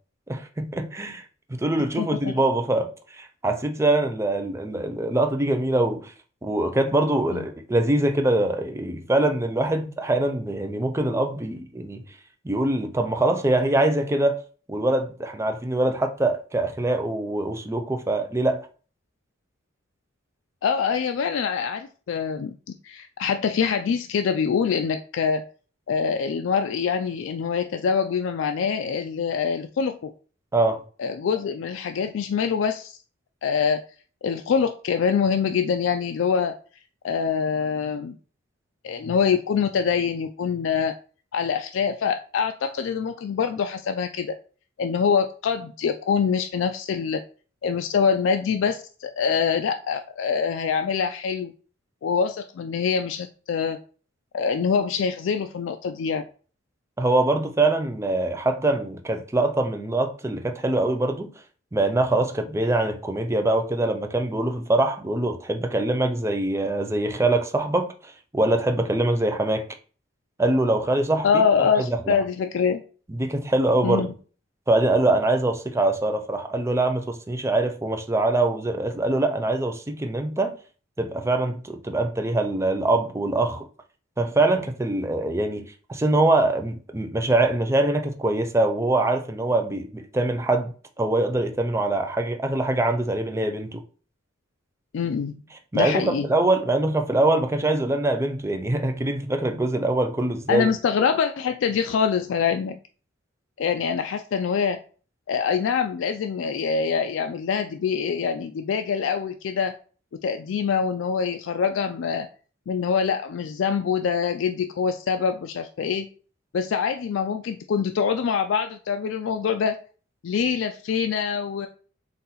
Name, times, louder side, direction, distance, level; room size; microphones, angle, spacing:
voice 1, 0.3-1.2 1.5-2.9 3.2-6.1 6.4-12.0 12.4-14.4 14.7-18.6 30.5-30.8 57.0-61.3 61.7-67.9 68.3-69.7 70.4-71.4 71.8-72.2 73.1-74.0 74.7-80.5 81.0-83.6 84.2-90.7 91.0-93.8 95.7-100.7, right 2 dB, 15° right, 0.5 m, -23 dB
voice 2, 2.0-2.3 7.3-7.4 20.6-22.6 22.8-25.4 25.9-30.1 31.0-32.9 33.4-33.8 34.2-36.6 37.0-38.2 38.8-40.9 41.3-44.4 44.8-47.2 47.6-51.5 52.0-53.8 54.3-56.2 71.2-72.8 73.8-74.1 94.9-95.4 95.7-96.3 100.5-102.8 103.6-104.8 105.3-109.7 110.2-112.3 112.7-116.1 116.5-119.8 120.2-121.7, left 6 dB, 70° left, 0.3 m, -24 dB
4.1 x 2.7 x 3.9 m
head